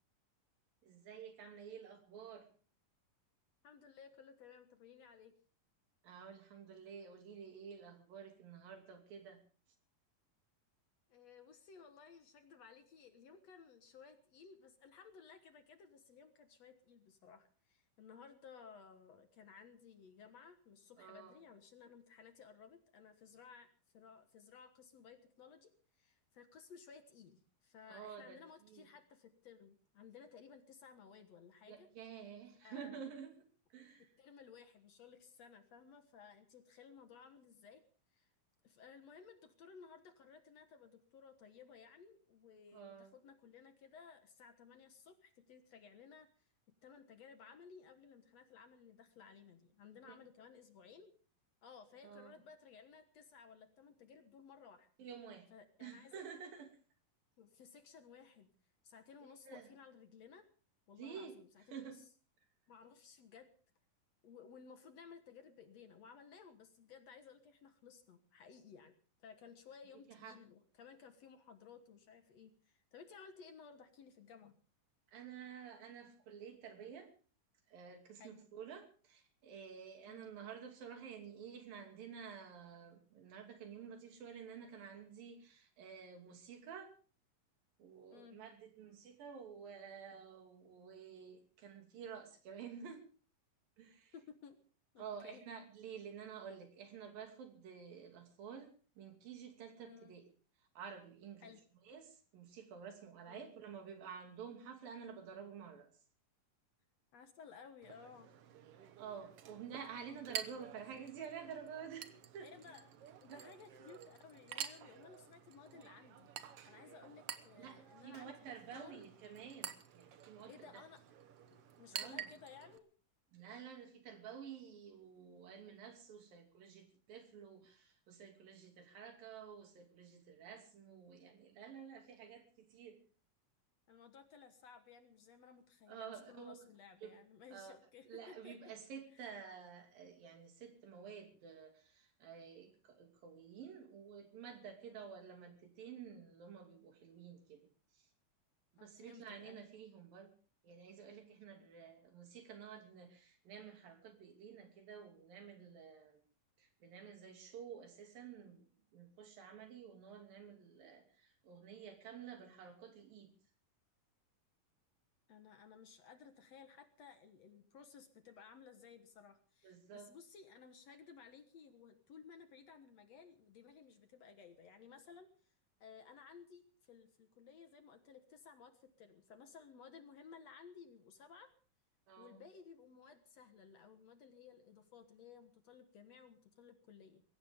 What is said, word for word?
ازيك عاملة ايه الأخبار؟ الحمد لله، كله تمام. طمنيني عليكي. اه الحمد لله، قوليلي ايه الأخبارك النهاردة وكده. أه بصي، والله مش هكدب عليكي، اليوم كان شوية تقيل، بس الحمد لله كده كده. بس اليوم كان شوية تقيل بصراحة. النهاردة كان عندي جامعة من الصبح بدري اه. علشان أنا امتحاناتي قربت. أنا في زراعة في را- في زراعة قسم بايوتكنولوجي. فقسم شوية تقيل، اه فاحنا ده عندنا مواد كتير، تقيل. حتى في الترم عندنا تقريبا تسع مواد ولا يا- حاجة. ياه. الترم الواحد، مش هقولك السنة، فاهمة؟ فانتي متخيلة الموضوع عامل ازاي. فالمهم الدكتورة النهاردة قررت انها تبقى دكتورة طيبة يعني، اه. وتاخدنا كلنا كده الساعة تمانية الصبح، تبتدي تراجع لنا الثمان تجارب عملي قبل الامتحانات العمل اللي داخلة علينا دي. عندنا عملي كمان اسبوعين. اه، فهي قررت اه بقى تراجع لنا التسعة ولا الثمان تجارب دول مرة واحدة. يوم واحد. فانا عايزة في سيكشن واحد ساعتين ايه ونص واقفين ده؟ على رجلنا. والله العظيم ليه؟ ساعتين ونص. معرفش بجد. و- والمفروض نعمل التجارب بايدينا وعملناهم، بس بجد عايزه اقول لك احنا خلصنا حقيقي يعني. فكان شويه يوم ليكي تقيل، حق. وكمان كان فيه محاضرات ومش عارف ايه. طب انتي عملتي ايه النهارده؟ احكي لي في الجامعه. أنا أنا في كلية تربية، آه، قسم حلو. طفولة. آه، أنا النهاردة بصراحة يعني إيه، إحنا عندنا النهاردة كان يوم لطيف شوية، لأن أنا كان عندي آه، موسيقى امم. ومادة موسيقى و... وكان في رقص كمان. اه اوكي. احنا ليه، لان انا هقول لك احنا باخد آه، الاطفال من كيجي لتالتة امم. ابتدائي، عربي حلو. انجليش وماس موسيقى ورسم والعاب، امم. ولما بيبقى عندهم حفلة انا اللي بدربهم على الرقص. عسل قوي، اه. اه وبناء علينا درجات، الحاجة دي عليها درجات. ايه ده؟ ده حاجه كيوت قوي يا لهوي. امال لو سمعتي المواد اللي عندي. انا عايزه اقول لك لا آه، ان في انا عندي مواد في الترم. تربوي كمان، يعني في ايه مواد ده؟ ده. انا مش اه كلها كده يعني. لا لا، ده في تربوي وعلم نفس وسيكولوجية الطفل و- وسيكولوجية الحركة وسيكولوجية الرسم، ويعني لا لا لا، في حاجات كتير. الموضوع طلع صعب يعني، مش زي ما انا متخيله، مش اه كله هو رسم لعب يعني. بيبقى ماشي، آه اوكي. لا بيبقى ستة، يعني ست مواد آه، ق- قويين، ومادة كده ولا مادتين اللي هما بيبقوا حلوين كده، اه، بس بيطلع فهمتك، علينا ايوه. فيهم برضه. يعني عايزة اقول لك احنا الموسيقى نقعد ن- نعمل حركات بايدينا كده، ونعمل بنعمل زي شو اساسا، بنخش عملي ونقعد نعمل آه، اغنية كاملة بالحركات الايد. انا انا مش قادره اتخيل حتى البروسيس بتبقى عامله ازاي بصراحه. بس بالظبط. بصي، انا مش هكدب عليكي، هو طول ما انا بعيده عن المجال دماغي مش بتبقى جايبه يعني. مثلا آه، انا عندي في ال- في الكليه زي ما قلت لك تسع مواد في الترم. فمثلا المواد المهمه اللي عندي بيبقوا سبعه، اه والباقي بيبقوا مواد سهله، اللي- او المواد اللي هي الاضافات، اللي هي متطلب جامعي ومتطلب كليه.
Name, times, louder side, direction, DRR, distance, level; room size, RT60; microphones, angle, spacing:
voice 1, 0.8-2.5 6.0-9.4 21.0-21.4 27.9-28.9 31.7-33.4 33.7-34.1 42.7-43.1 49.9-50.2 52.0-52.3 55.0-55.5 55.8-56.7 59.5-59.7 61.0-61.4 61.7-62.0 69.9-70.4 75.1-77.1 77.7-86.9 87.8-93.1 93.8-94.1 95.0-100.3 100.8-101.5 101.8-106.0 109.0-112.5 113.3-113.4 114.8-114.9 117.6-120.8 121.9-122.3 123.3-133.0 135.9-136.5 137.0-137.2 137.5-137.7 138.1-147.7 147.9-148.1 148.7-150.3 150.6-156.2 156.6-163.3 169.6-170.1 182.1-182.4, right 7 dB, 80° right, 5 dB, 4.5 m, -51 dB
voice 2, 3.6-5.3 11.1-23.7 23.9-31.9 32.6-33.0 34.2-37.8 38.1-38.3 38.6-46.3 46.8-51.1 51.6-54.9 55.5-56.3 57.4-58.5 58.8-60.5 60.9-62.1 62.7-63.5 64.2-68.9 69.2-74.6 78.2-78.4 80.1-80.3 88.1-88.4 94.1-94.6 94.9-95.5 99.8-100.2 101.4-101.6 103.3-103.5 107.1-108.3 112.4-119.0 120.5-121.0 121.5-122.9 133.9-138.6 144.8-145.1 148.8-149.6 165.3-175.5 175.8-181.5 182.2-187.2, left 6 dB, 55° left, 8 dB, 2.3 m, -58 dB
Chink clink, 107.8-122.8, right 9 dB, 65° right, 1.5 m, -50 dB
22.0 x 17.0 x 3.6 m, 0.39 s
omnidirectional pair, 4.0 m